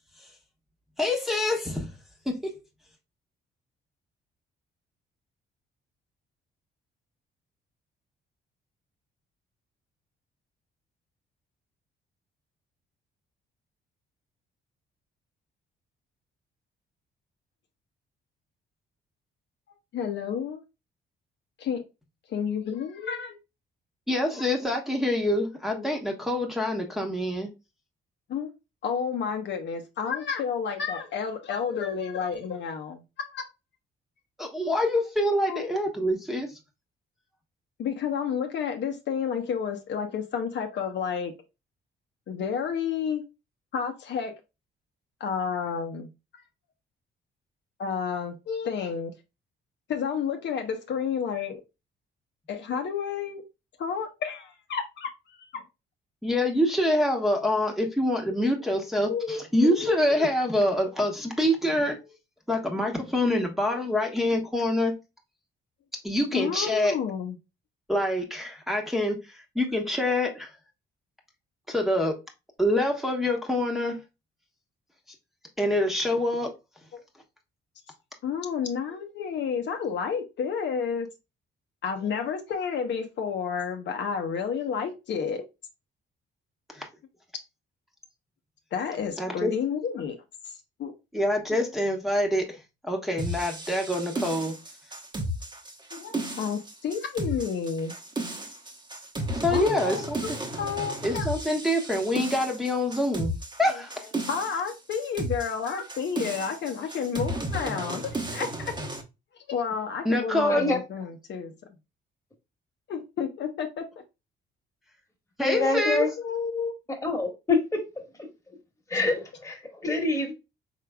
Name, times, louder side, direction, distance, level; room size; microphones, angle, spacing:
voice 1, 1.0-1.9 2.3-2.4 24.1-27.5 34.4-36.5 56.2-61.9 62.5-64.9 66.0-66.9 67.9-69.2 69.5-70.5 71.7-72.1 72.6-74.0 75.6-76.5 86.7-86.9 89.2-89.5 91.1-92.5 92.8-94.5 99.4-100.2 101.0-103.3 103.6-103.9 110.0-110.6 115.4-116.0, left 1 dB, ahead, 1.0 m, -25 dB
voice 2, 19.9-20.6 21.6-21.8 22.3-23.4 25.7-25.9 28.3-28.5 28.8-33.0 33.3-33.4 35.5-35.6 37.8-41.3 42.3-43.2 43.7-44.4 45.2-46.1 46.3-46.4 47.8-49.1 49.9-51.6 52.5-53.5 53.8-55.6 58.4-58.5 59.1-60.3 66.3-67.4 76.9-77.0 78.2-81.1 81.8-85.5 88.7-90.2 90.8-90.9 95.9-98.0 99.5-101.3 103.7-103.8 104.3-108.7 109.5-111.5 112.9-113.9 115.6-115.9 116.2-116.8, left 6 dB, 65° left, 0.7 m, -31 dB
sound 1, 93.2-109.0, right 1 dB, 25° right, 0.9 m, -34 dB
voice 3, 115.4-116.1 117.0-117.8 118.9-120.3, left 2 dB, 15° left, 1.4 m, -26 dB
4.8 x 3.4 x 2.2 m
cardioid pair, 90°, 20 cm